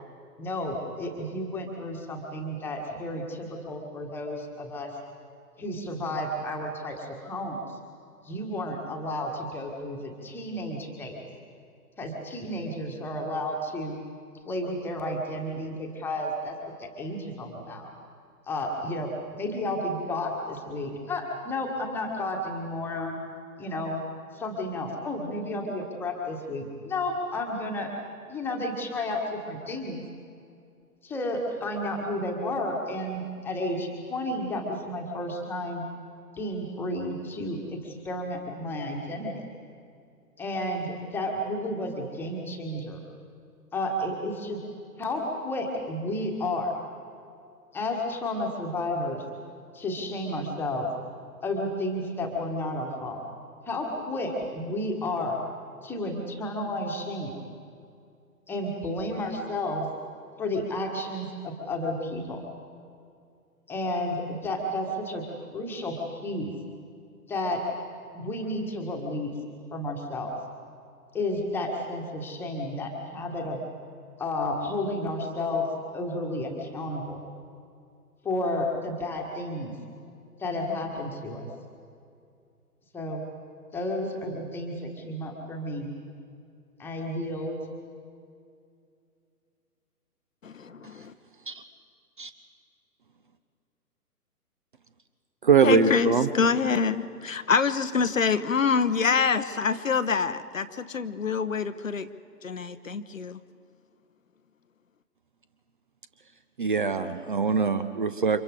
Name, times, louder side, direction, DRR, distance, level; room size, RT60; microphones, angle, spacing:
voice 1, 0.4-5.0 5.6-7.8 8.2-11.2 12.0-14.0 14.4-17.9 18.5-23.2 23.6-24.0 24.3-27.9 28.3-30.0 31.0-35.8 36.3-39.4 40.4-43.0 43.7-44.6 45.0-46.7 47.7-49.2 49.7-50.9 51.4-53.2 53.6-55.4 55.8-57.4 58.5-59.9 60.4-62.4 63.7-65.2 65.5-66.5 67.3-67.6 68.1-69.3 69.7-70.4 71.1-73.6 74.2-77.2 78.2-79.8 80.4-81.4 82.9-83.2 83.7-85.9 86.8-87.6, left 1 dB, 5° left, 1 dB, 1.6 m, -32 dB
voice 2, 90.4-91.1 95.6-102.1 102.4-103.4, left 5 dB, 55° left, 11 dB, 0.9 m, -26 dB
voice 3, 95.4-96.3 106.6-108.4, right 5 dB, 35° right, 11 dB, 0.8 m, -22 dB
29.5 x 25.5 x 3.7 m, 2.4 s
figure-of-eight pair, 135°, 47 cm